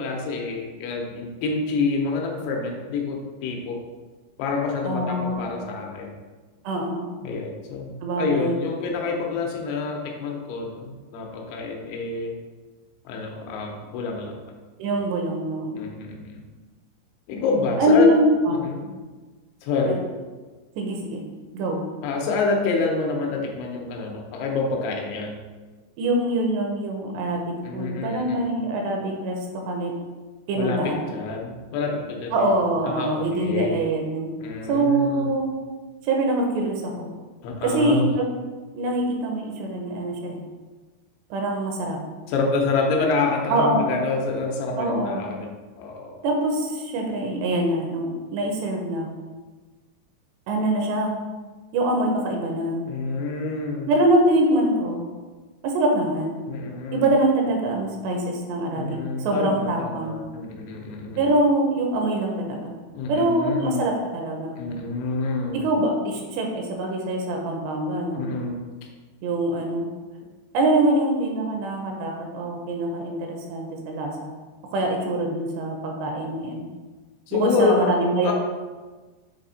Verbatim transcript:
Klase, eh, um, kimchi, mga naka-ferment tipo tipo. Para pa siya tumatama para Oh. sa akin. Ayun, so ayun, Sabagay. yung pinakaibang klase na natikman ko na pagkain, eh, ano, um, bulaklak nga. Yung bulalo. Mm, mm. Ikaw ba Alam mo saan oh. mm, sorry. Sige, sige, go. Ah, saan at kailan mo naman natikman yung ano 'no, kakaibang pagkain 'yan? Yung yun yung yung Arabic Mm, food, mm, parang mm. may Arabic resto kami Malapit pinuntahan. diyan? Malapit ba diyan? Oo, Ah, oo, within the okey. area. So, Hmm. siyempre naku-curious ako. Kasi Oo. 'pag nakikita mo yung itsura niya ano siya, eh, parang masarap. Sarap na sarap, 'di ba nakakatakam Oo. 'pag ano, sa ang sarap pa ng Oo. daanin, oo. Tapos siyempre ayan na nung nai-serve na. Ano na siya, yung amoy kakaiba na. Hmm. Pero nung tinikman ko, masarap naman. Iba Mm. na lang talaga ang spices ng Arabic, Hmm, sobrang parang tapang. mm, mm, mm. Pero yung amoy lang talaga. Pero Mm. masarap na talaga. Hmm. Ikaw ba, ish siyempre sabagay sa'yo sa Pampanga 'no, Mm. yung ano ano naman yung pinaka nakakatakot o pinaka-interesante sa lasa o kaya itsura dun sa pagkain na 'yan? Bukod sa Siguro, marami pa ah yung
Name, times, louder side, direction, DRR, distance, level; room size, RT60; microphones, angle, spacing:
voice 1, 0.0-3.8 4.4-6.1 7.2-12.4 13.1-14.4 15.8-16.4 17.3-18.2 18.5-18.9 19.6-20.0 22.0-25.4 27.6-28.4 30.5-32.5 32.8-33.8 34.4-35.4 37.4-38.1 42.3-45.5 45.8-46.2 52.9-53.9 56.5-57.1 58.7-61.2 62.9-63.8 64.6-65.6 68.1-68.6 77.3-78.0 78.2-78.3, left 3 dB, 85° left, 0 dB, 3.1 m, -27 dB
voice 2, 4.8-5.5 6.6-7.1 8.0-8.6 14.8-15.8 17.8-18.6 19.9-20.0 20.8-21.2 21.5-21.8 26.0-29.9 30.5-31.1 32.3-34.3 34.7-35.5 36.1-37.1 37.6-38.3 38.7-40.4 41.3-42.0 42.9-43.1 43.5-43.8 44.8-45.2 46.2-49.1 50.5-51.1 51.7-52.8 53.9-55.1 55.6-56.4 56.9-60.2 61.2-62.7 63.1-64.6 65.5-68.2 69.2-69.9 70.5-74.1 74.7-76.7 77.3-78.3, right 1 dB, 80° right, 1 dB, 2.8 m, -24 dB
7.7 x 3.4 x 4.1 m, 1.3 s
omnidirectional pair, 5.2 m